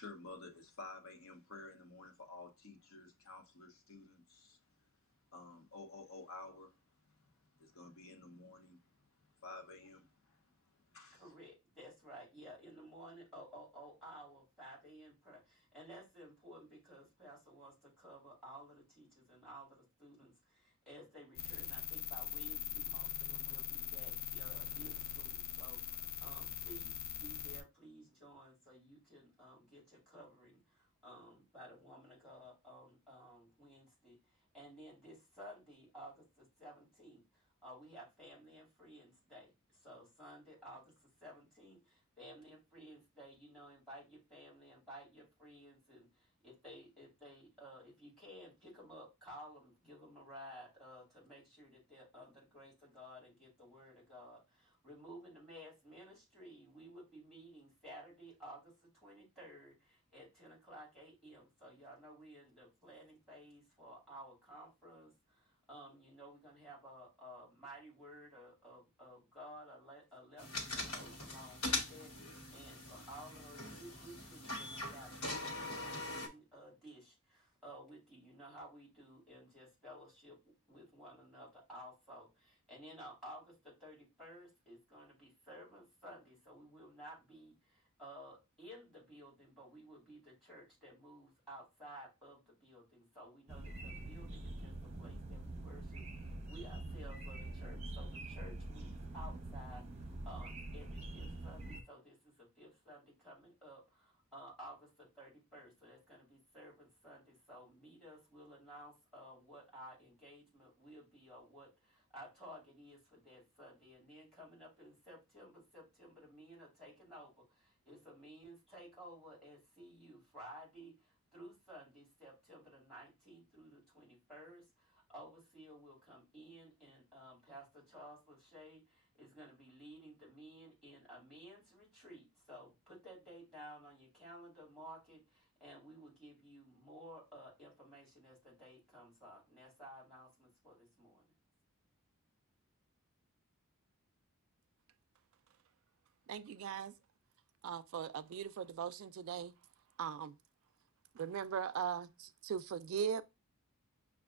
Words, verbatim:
Sure Mother is five a.m. prayer in the morning for all teachers, counselors, students. Um, O O O hour is going to be in the morning, five a.m. Correct. That's right. Yeah, in the morning, O O O hour, five a.m. prayer. And that's important because Pastor wants to cover all of the teachers and all of the students as they return. I think by Wednesday, most of them will be back uh, in school. So um, please be there. Please join so you can um, get your covering um, by the woman of God on um, Wednesday. And then this Sunday, August the seventeenth, uh, we have Family and Friends Day. So Sunday, August the seventeenth, Family and Friends Day. You know, invite your family, invite your friends, and if they, if they, uh, if you can, pick them up, call them, give them a ride uh, to make sure that they're under the grace of God and get the Word of God. Removing the Mass Ministry, we will be meeting Saturday, August the twenty-third at ten o'clock a.m. So y'all know we're in the planning phase for our conference. Um, you know we're going to have a, a mighty word of, of, of God, a, le- a lesson along with that. And for all of those we got a dish uh, with you. You know how we do, and just fellowship with one another also. And then on August the thirty-first, it's going to be Servant Sunday, so we will not be uh, in the building, but we will be the church that moves outside of the building. So we know that the building is just a place that we worship. We ourselves are the church, so the church meets outside um, every fifth Sunday. So this is the fifth Sunday coming up, uh, August the thirty-first. So that's going to be Servant Sunday. So meet us. We'll announce uh, what our engagement will be or what our target is for that Sunday. And then coming up in September, September, the men are taking over. It's a men's takeover at C U Friday through Sunday, September the nineteenth through the twenty-first. Overseer will come in, and um, Pastor Charles Lachey is going to be leading the men in a men's retreat. So put that date down on your calendar, mark it, and we will give you more uh, information as the date comes on. And that's our announcements for this morning. Thank you, guys, uh, for a beautiful devotion today. Um, remember uh, to forgive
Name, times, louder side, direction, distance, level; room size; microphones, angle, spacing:
voice 1, 0.0-4.6 5.3-6.8 7.6-8.9 9.4-10.4 10.9-11.3, left 3 dB, 65° left, 0.8 m, -52 dB
voice 2, 11.1-141.3, equal, 5° left, 2.4 m, -55 dB
sound 1, 21.4-27.6, left 9 dB, 45° left, 0.4 m, -42 dB
sound 2, 70.4-76.3, left 2 dB, 85° left, 1.1 m, -42 dB
sound 3, 93.5-101.8, right 2 dB, 30° right, 0.8 m, -45 dB
voice 3, 146.3-146.9 147.6-149.5 150.0-150.3 151.2-153.2, right 7 dB, 70° right, 0.3 m, -39 dB
5.9 x 2.4 x 2.3 m
head